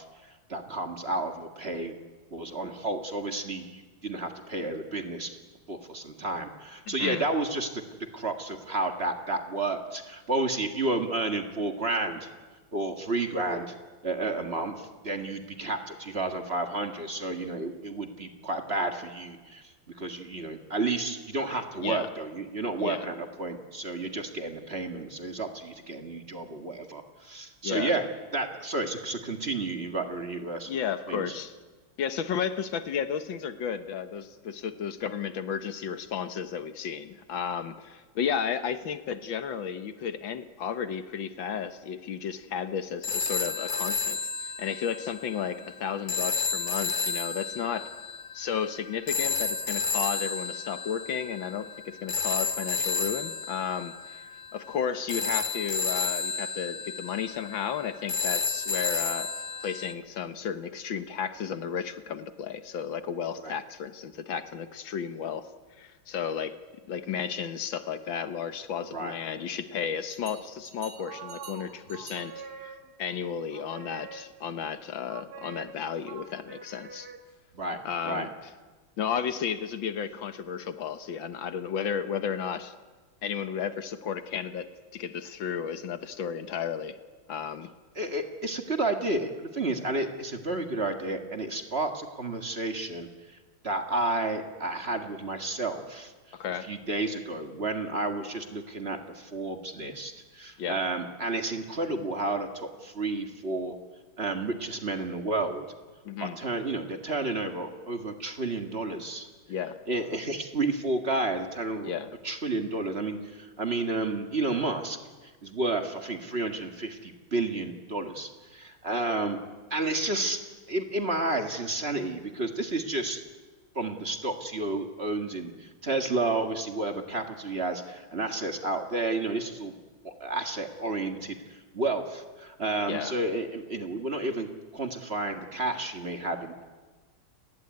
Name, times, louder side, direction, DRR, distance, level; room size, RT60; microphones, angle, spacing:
voice 1, 0.0-2.0 2.3-5.3 5.7-12.3 12.7-13.7 14.0-19.6 20.0-28.1 28.3-30.7 31.1-31.4 63.4-63.5 68.9-69.2 77.5-77.8 78.0-78.3 88.0-93.4 93.6-96.1 96.6-103.8 104.2-105.6 106.2-109.3 109.9-112.0 112.2-115.0 115.4-119.4 119.7-120.4 120.7-123.2 123.8-129.7 130.0-136.6, right 2 dB, 30° right, 5 dB, 2.0 m, -31 dB
voice 2, 6.9-7.2 21.8-22.1 22.8-23.1 27.6-27.9 30.7-31.5 32.0-44.3 44.6-47.9 48.3-59.3 59.6-65.5 65.8-66.6 66.9-72.7 73.0-77.1 77.9-78.3 79.0-82.7 83.2-87.0 87.3-87.7 96.3-96.7 100.6-100.8 106.1-106.4 109.5-109.8 111.8-112.1 132.9-133.1, left 7 dB, 70° left, 10 dB, 1.9 m, -33 dB
sound 1, 43.0-59.9, left 4 dB, 30° left, 1.1 m, -32 dB
sound 2, 70.1-73.1 73.5-74.6 75.1-77.5, right 5 dB, 50° right, 2.1 m, -45 dB
29.5 x 18.5 x 9.6 m, 1.3 s
omnidirectional pair, 2.2 m